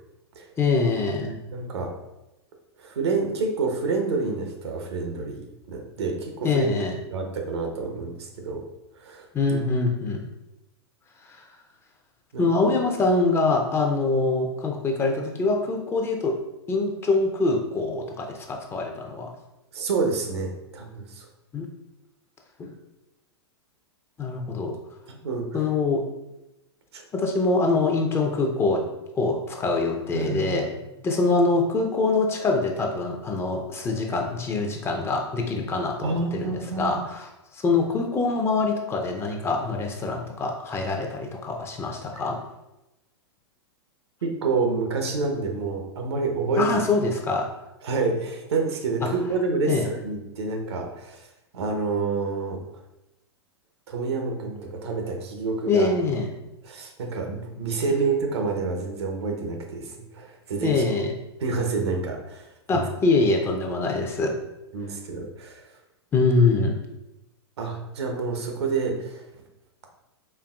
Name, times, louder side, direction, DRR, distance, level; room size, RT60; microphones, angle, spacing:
voice 1, 0.6-1.3 6.4-6.9 9.3-10.3 11.2-11.4 12.4-16.3 16.7-19.3 21.5-21.7 22.6-22.7 24.2-24.8 25.5-26.0 27.1-28.9 29.2-30.7 31.0-37.3 37.5-42.4 46.6-47.5 49.0-49.1 49.7-49.9 55.7-56.3 60.6-61.1 62.7-64.3 66.1-66.8, left 3 dB, 15° left, 2 dB, 0.5 m, -24 dB
voice 2, 1.2-1.9 2.8-6.8 7.1-8.6 8.9-9.2 9.5-9.6 12.3-12.5 19.7-21.3 25.2-25.5 26.9-27.0 30.1-30.8 36.0-37.0 44.2-46.7 47.8-51.3 51.5-52.6 53.9-55.9 56.6-60.8 61.4-62.8 64.7-65.7 67.6-69.2, right 4 dB, 70° right, 3 dB, 0.8 m, -28 dB
4.5 x 3.4 x 2.3 m, 0.94 s
hypercardioid pair, 110°, 14 cm